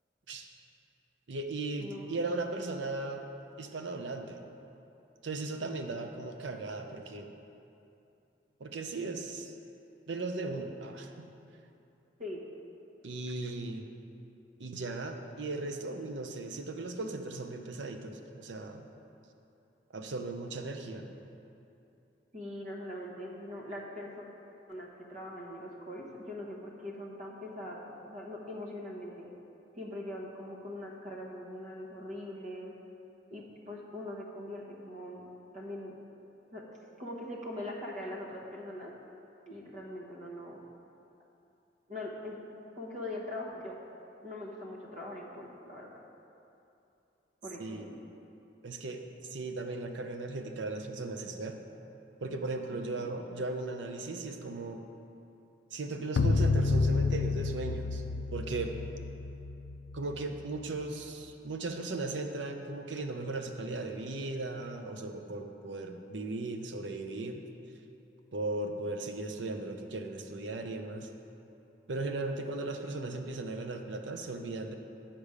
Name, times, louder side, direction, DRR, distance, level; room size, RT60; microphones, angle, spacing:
voice 1, 1.3-3.3 3.6-4.4 5.2-7.3 8.6-9.5 10.1-11.3 13.0-13.9 14.6-18.9 19.9-21.1 47.6-47.9 48.6-51.6 52.2-54.8 55.7-58.0 58.3-58.7 59.9-67.4 68.3-71.1 71.9-74.7, right 2 dB, 85° right, 5 dB, 0.6 m, -37 dB
voice 2, 1.8-2.1 2.5-2.6 5.6-6.1 12.2-12.4 22.3-24.3 24.7-27.8 28.0-29.3 29.8-32.7 33.3-35.2 35.5-36.0 36.5-36.6 37.0-38.9 39.5-40.6 41.9-42.4 42.7-43.8 44.2-46.0 47.4-48.0 52.7-53.1, left 1 dB, 40° right, -3 dB, 1.1 m, -42 dB
sound 1, 56.2-60.6, left 3 dB, 75° left, 0.4 m, -30 dB
8.2 x 6.0 x 5.0 m, 2.8 s
head